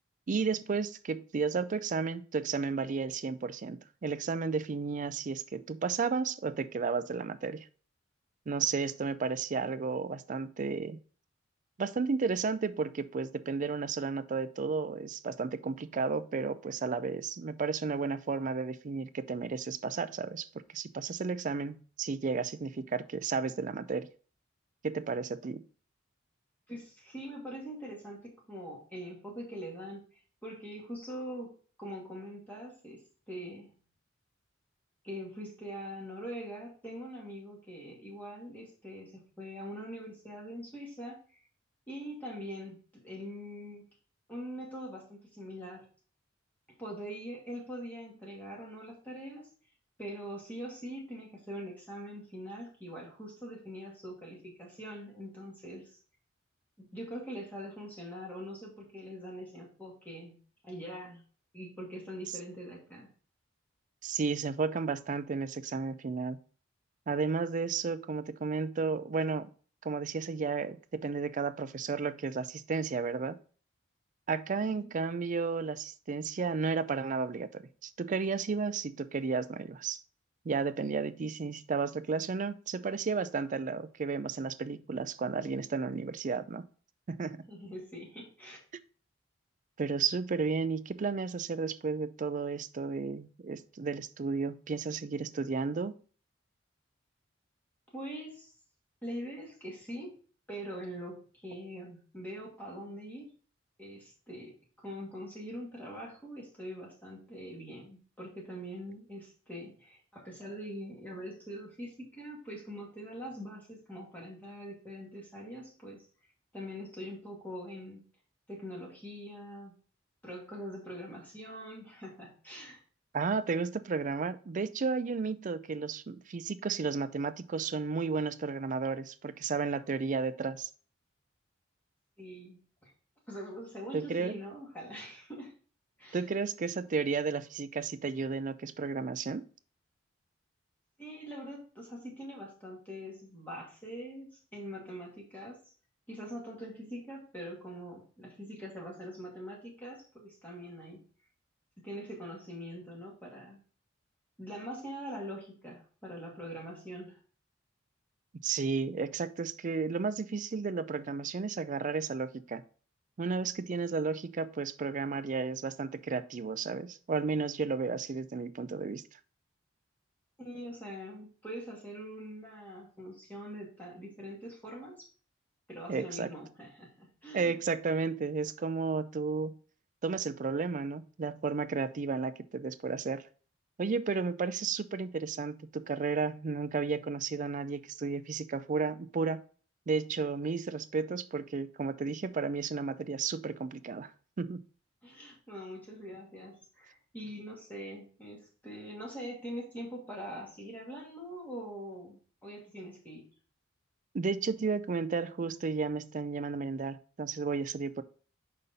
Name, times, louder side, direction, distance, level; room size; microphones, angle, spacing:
voice 1, 0.3-7.7 8.5-11.0 11.8-24.1 24.8-25.6 62.3-62.4 64.0-66.4 67.1-69.5 69.8-73.4 74.3-80.0 80.5-86.6 87.1-87.4 89.8-95.9 123.1-130.7 133.9-134.4 136.1-139.4 158.4-162.6 163.2-169.2 175.9-176.3 177.3-179.6 180.0-183.2 183.8-189.4 189.9-194.1 194.4-194.6 204.1-208.0, right 4 dB, 40° right, 0.4 m, -33 dB
voice 2, 26.7-30.0 30.4-31.5 31.8-33.7 35.0-41.4 41.9-43.8 44.3-45.9 46.8-49.5 50.0-56.0 56.8-60.4 60.6-61.2 61.5-63.1 74.6-74.9 87.4-88.6 97.9-98.5 99.0-100.2 100.5-103.3 103.8-104.5 104.8-116.0 116.5-118.1 118.5-119.8 120.2-122.8 132.2-132.9 133.3-135.5 136.0-136.2 141.0-145.6 146.1-151.0 151.8-153.6 154.4-157.2 170.4-175.1 175.7-177.6 195.0-203.2, equal, 10° left, 2.3 m, -43 dB
5.4 x 5.4 x 4.1 m
head